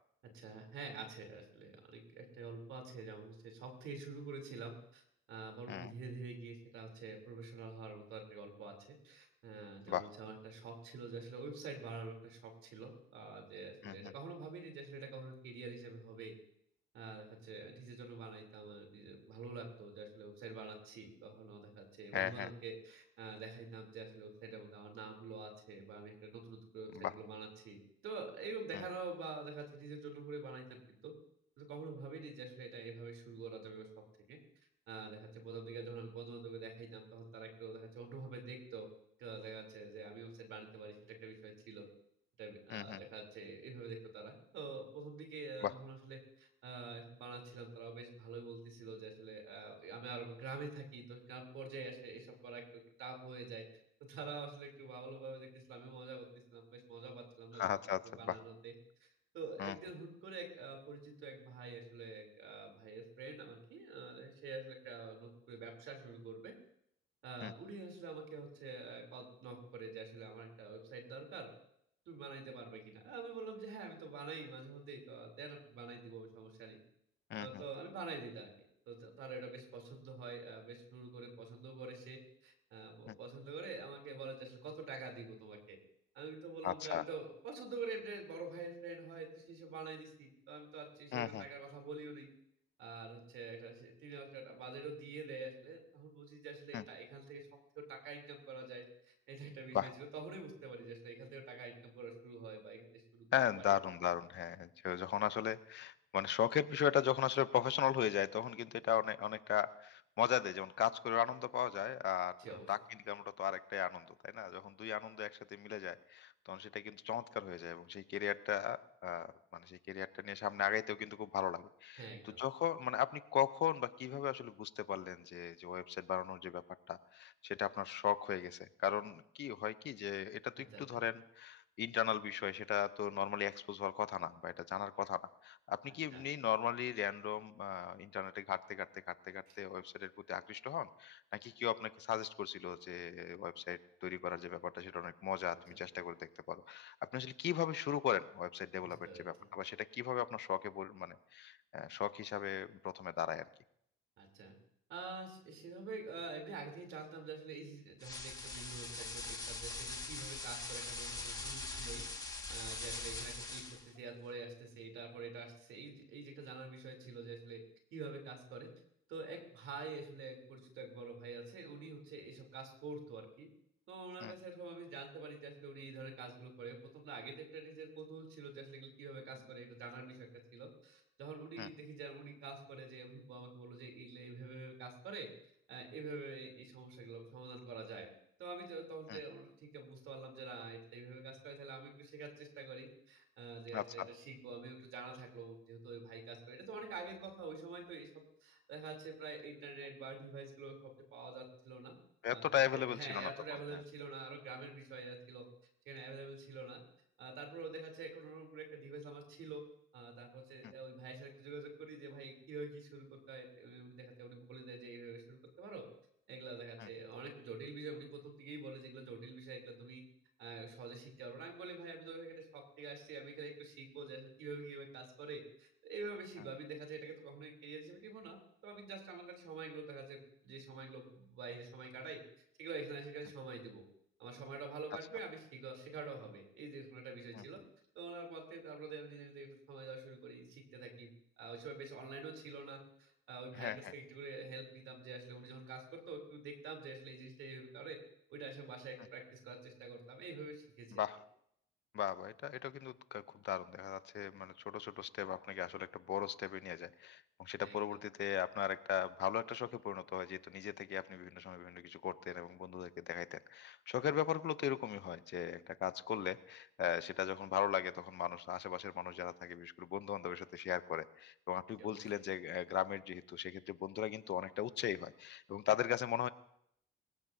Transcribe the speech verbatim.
আচ্ছা, হ্যাঁ আছে আসলে অনেক একটা গল্প আছে যেমন হচ্ছে শখ থেকে শুরু করেছিলাম। আ পরবর্তী হ্যাঁ। ধীরে, ধীরে গিয়ে সেটা হচ্ছে প্রফেশনাল হওয়ার মতো আরকি গল্প আছে। আ যেমন বাহ! হচ্ছে আমার একটা শখ ছিল যে আসলে ওয়েবসাইট বানানোর একটা শখ ছিল। আ যে আসলে হুম, এটা হুম। কখনো ভাবিনি যে আসলে এটা কখনো কেরিয়ার হিসেবে হবে। আ দেখা যাচ্ছে নিজের জন্য বানাইতাম। আ নিজের ভালো লাগতো যে আসলে ওয়েবসাইট বানাচ্ছি। কখনো দেখা যাচ্ছে হ্যাঁ, হ্যাঁ। বন্ধু-বান্ধবকে আ দেখাইতাম যে আসলে ওয়েবসাইটের মধ্যে আমার নামগুলো আছে বা আমি একটা নতুন, নতুন করে ওয়েবসাইট বাহ! গুলো বানাচ্ছি। তো এরকম হুম। দেখানো বা দেখা যাচ্ছে নিজের জন্য করে বানাইতাম কিন্তু। কিন্তু কখনো ভাবিনি যে আসলে এটা এভাবে শুরু করা যাবে শখ থেকে। আ দেখা যাচ্ছে প্রথম দিকে যখন আমি বন্ধু-বান্ধবকে দেখাইতাম তখন তারা একটু দেখা যাচ্ছে অন্যভাবে দেখতো। আ দেখা যাচ্ছে যে আমি ওয়েবসাইট বানাতে পারি সেটা একটা বিষয় ছিল। এটা আ হুম, হুম। দেখা যাচ্ছে এভাবে দেখতো তারা। তো প্রথম দিকে আ বাহ! যখন আসলে আ বানাচ্ছিলাম তারাও বেশ ভালোই বলতেছিল যে আসলে আ আমি আরো গ্রামে থাকি। তো গ্রাম পর্যায়ে আসলে এসব করা একটু, একটু টাফ হয়ে যায়। তো তারাও আসলে একটু ভালোভাবে দেখতেছিল। আমিও মজা করতেছিলাম। বেশ মজা পাচ্ছিলাম তাদের আচ্ছা, ওয়েবসাইট আচ্ছা। বাহ! বানানোতে। তো হুম, হুম। একদিন হুট করে এক আ পরিচিত এক ভাই আসলে এক আ ভাইয়ের ফ্রেন্ড আরকি। আ সে আসলে একটা নতুন করে ব্যবসা শুরু করবে। আ হুম। উনি আসলে আমাকে হচ্ছে আ কল নক করে যে আসলে আমার একটা ওয়েবসাইট দরকার। তুমি বানাইতে পারবে কিনা? আমি বললাম যে, "হ্যাঁ, আমি তো বানাই মাঝেমধ্যেই। তো দেন আপনি বানাই দিব সমস্যা নেই।" আ হুম, হুম। তো আমি বানাই দিতে আরকি। তো তা তার এটা বেশ পছন্দ হয়। আ বেশ শুরু করে পছন্দও করে সে। আ প হুম। পছন্দ করে আমাকে বলে যে, "আসলে কত টাকা দিব তোমাকে?" আমি তো বললাম যে, আচ্ছা। "আমি তো পছন্দ করে এমনি বড় ভাইয়ের ফ্রেন্ড হয় তো সেই হিসেবে বানাই দিছি। তো আমি তো আর সে হুম, সেভাবে হুম। টাকার কথা বলিও নাই।" আর হচ্ছে এটা সে তিনি একটা একটা বাজেটও দিয়ে দেয় আসলে। তখন বুঝি যে আসলে হুম। এটা এখান থেকে শখ থেকেও টাকা ইনকাম করা যায়। এটা একটা বাহ! বিষয় ছিল। তখনই বুঝতে পারি যে আসলে এখান থেকেও টাকা ইনকাম করা শুরু হয় বা এখান থেকে শুরু করতে হ্যাঁ, পারি। দারুণ, দারুণ। হ্যাঁ, য যখন আসলে মানে শখের বিষয়টা যখন আসলে প্রফেশনাল হয়ে যায় তখন কিন্তু এটা অনে অনেকটা মজা দেয়। যেমন কাজ করেও আনন্দ পাওয়া যায় আর জি, টাকা অবশ্যই। ইনকামটা তো আরেকটাই আনন্দ, তাই না? যখন দুই আনন্দ একসাথে মিলে যায় তখন সেটা কিন্তু চমৎকার হয়ে যায় এবং সেই ক্যারিয়ারটা আ মানে সেই ক্যারিয়ারটা নিয়ে সামনে আগাইতেও কিন্তু খুব ভালো লাগে। হ্যাঁ, তো একদম। যখন মানে আপনি কখন বা কিভাবে আসলে বুঝতে পারলেন যে, যে ওয়েবসাইট বানানোর যে ব্যাপারটা সেটা আপনার শখ হয়ে গেছে? কারণ কি হয় কি যে এটা তো আচ্ছা, একটু আচ্ছা, ধরেন ইন্টারনাল বিষয় সেটা তো নরমালি এক্সপোজ হওয়ার কথা না বা এটা জানার কথা না। আপনি কি আচ্ছা। এমনি নরমালি র‍্যান্ডম আ ইন্টারনেটে ঘাঁটতে, ঘাঁটতে, ঘাঁটতে, ঘাঁটতে ওয়েবসাইটের প্রতি আকৃষ্ট হন? নাকি কেউ আপনাকে সাজেস্ট করছিল যে ওয়েবসাইট তৈরি করার যে ব্যাপারটা সেটা অনেক মজা, তুমি আচ্ছা, চেষ্টা করে দেখতে পারো। আপনি আসলে কিভাবে শুরু করেন ওয়েবসাইট বুঝতে ডেভেলপের যে পেরেছি। ব্যাপারটা বা সেটা কিভাবে আপনার শখে পরি মানে অ্যা শখ হিসাবে প্রথম এ দাঁড়ায় আরকি? আচ্ছা। আ সে সেভাবে আ এমনি আগে থেকে জানতাম যে আসলে এই যে যখন দেখতাম বিভিন্ন ওয়েবসাইট গুলো দেখতাম যে আসলে এগুলো কিভাবে কাজ করে একটা নোটিস রুলস ছিলই। আ যে আসলে এখানে একটা ক্লিক করতেছি, এরপরে আসতেছে, এটার পরে এটা আসতেছে। এই যে এই যে একটা জানার বিষয় ছিল যে আসলে কিভাবে কাজ করে। তো এক ভাই আসলে এক পরিচিত এক বড় ভাই আছে। উনি হচ্ছে এসব কাজ করতো আরকি। তো উনার হুম, কাছে এরকম আমি জানতে পারি যে আসলে উনি এই ধরনের কাজগুলো করে। প্রথম না আগে তো একটা নিজের কৌতূহল ছিল যে আসলে এগুলো কিভাবে কাজ করে এটা জানার বিষয় একটা ছিল। যখন উনি হুম, দেখি যে উনি কাজ করে যে উনি আমাকে বলল যে এগুলা এভাবে, এভাবে কাজ করে। আ এভাবে এই সমস্যাগুলো সমাধান করা যায়। তো আমি তো তখন যে হুম। ঠিক বুঝতে পারলাম যে না এটা তো এভাবে কাজ করে তাহলে আমি একটু শেখার চেষ্টা করি। আ যে আসলে আচ্ছা। এটা শিখবো। আমিও একটু জানা থাকলো। যেহেতু ওই ভাই কাজ করে। এটা তো অনেক আগের কথা। ওই সময় তো এসব দেখা যাচ্ছে প্রায় ইন্টারনেট বা ডিভাইস গুলো সবচেয়ে পাওয়া যাচ্ছিল না। আ এতটা দেখা যাচ্ছে এভেইলেবল হ্যাঁ, ছিল না এতটা তখন। এভেইলেবল হ্যাঁ। ছিল না। আরো গ্রামের বিষয় ছিল। সেখানে এভেইলেবল ছিল না। আ তারপরেও দেখা যাচ্ছে কোনরকম করে একটা ডিভাইস আমার ছিল। আ তারপর হচ্ছে হুম, এ ওই ভাইয়ের সাথে একটু যোগাযোগ করি যে, "ভাই কিভাবে কি শুরু করতে হয়?" এ উনি দেখা যাচ্ছে উনি বলে দেয় যে, "এইভাবে শুরু করতে পারো।" এগুলা দেখা হুম, যাচ্ছে অনেক জটিল বিষয়। উনি প্রথম দিকেই বলে যে, "এগুলো জটিল বিষয়। এগুলো তুমি আ সহজে শিখতে পারবে না।" আমি বলি, "ভাই আমি তো এখানে শখ থেকে আসছি। আমি এখানে একটু শিখবো যে আসলে কিভাবে, কিভাবে কাজ করে। এইভাবে হুম। শিখবো। আমি দেখা যায় এটাকে তো কখনোই ক্যারিয়ার হিসেবে নিবো না। তো আমি জাস্ট আমার কাছে সময়গুলো দেখা যাচ্ছে যে সময়গুলো বাইরে সময় কাটাই, সেগুলো এখানে সেখানে হুম। সময় দিব। আমার সময়টা ভালো আচ্ছা। কাটবে, আমি শিখা শেখাটাও হবে। এই যে এরকম একটা বিষয় হুম, ছিল। তো ওনার পর থেকে তারপরে নিজে, নিজে একটু সময় দেওয়া শুরু করি, শিখতে থাকি। আ ওই সময় বেশ অনলাইনও ছিল না। আ ওই ভাইয়ের হ্যাঁ, কাছ হ্যাঁ। থেকে একটু করে হেল্প নিতাম যে আসলে উনি যখন কাজ করতো একটু দেখতাম যে আসলে এই জিনিসটা এভাবে করে। ওইটা এসে বাসায় একটু হুম। প্র্যাকটিস করার চেষ্টা করতাম। এইভাবে শিখেছি বাহ! আরকি। বাহ! বাহ! এটা এটাও কিন্তু কা খুব দারুণ। দেখা যাচ্ছে মানে ছোট, ছোট স্টেপ আপনাকে আসলে একটা বড় স্টেপে নিয়ে যায়। এবং সেটা হ্যাঁ, একদম। পরবর্তীতে আপনার একটা ভালো একটা শখে পরিণত হয়। যেহেতু নিজে থেকে আপনি বিভিন্ন সময় বিভিন্ন কিছু করতেন এবং বন্ধুদেরকে দেখাইতেন। শখের ব্যাপারগুলো তো এরকমই হয় যে একটা কাজ করলে অ্যা সেটা যখন ভালো লাগে তখন মানুষ আশেপাশের মানুষ যারা থাকে বিশেষ করে বন্ধু-বান্ধবের সাথে শেয়ার করে। এবং আপনি জি, বলছিলেন অবশ্যই। যে অ্যা গ্রামের যেহেতু সেক্ষেত্রে বন্ধুরা কিন্তু অনেকটা উৎসাহী হয়। এবং তাদের কাছে মনে হয়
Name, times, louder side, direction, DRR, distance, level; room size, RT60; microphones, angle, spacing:
voice 1, 0.3-5.0 5.3-16.3 16.9-27.8 28.0-31.1 31.6-33.9 34.3-34.4 34.9-38.9 39.2-41.9 42.4-52.6 53.0-53.7 54.0-56.2 56.5-57.6 58.0-58.7 59.0-59.1 59.3-66.5 67.2-71.5 72.1-76.8 77.4-78.5 78.9-85.8 86.1-92.3 92.8-97.5 97.7-103.3 103.6-103.8 112.4-112.7 122.0-122.4 130.7-131.0 135.9-136.2 148.8-149.2 154.2-154.5 154.9-167.6 167.9-168.7 169.1-173.5 173.9-185.3 185.7-188.1 188.4-202.0 202.2-202.4 202.7-205.4 205.8-206.8 207.2-209.6 209.9-215.8 216.3-220.0 220.4-228.4 228.6-232.2 232.6-233.8 234.2-237.6 237.9-241.1 241.4-248.0 248.3-250.9 257.6-258.0 271.8-272.0, right 4 dB, 85° right, 4 dB, 3.3 m, -47 dB
voice 2, 22.1-22.5 26.9-27.1 28.7-28.8 42.7-43.0 45.6-45.7 57.5-58.0 58.3-58.4 59.6-59.8 67.4-67.5 77.3-77.6 83.1-83.2 86.6-87.0 91.1-91.4 96.7-96.8 99.7-99.9 103.3-112.3 112.7-126.6 126.9-153.4 174.2-174.3 181.6-181.7 189.1-189.2 193.7-194.1 202.2-203.3 210.6-210.7 216.8-216.9 237.4-237.5 243.6-243.9 250.9-251.2 251.9-276.3, left 11 dB, 60° left, 16 dB, 0.6 m, -37 dB
sound 1, 158.0-163.9, left 3 dB, 20° left, 1.8 m, -43 dB
24.0 x 15.0 x 2.7 m, 0.71 s
cardioid pair, 90°, 20 cm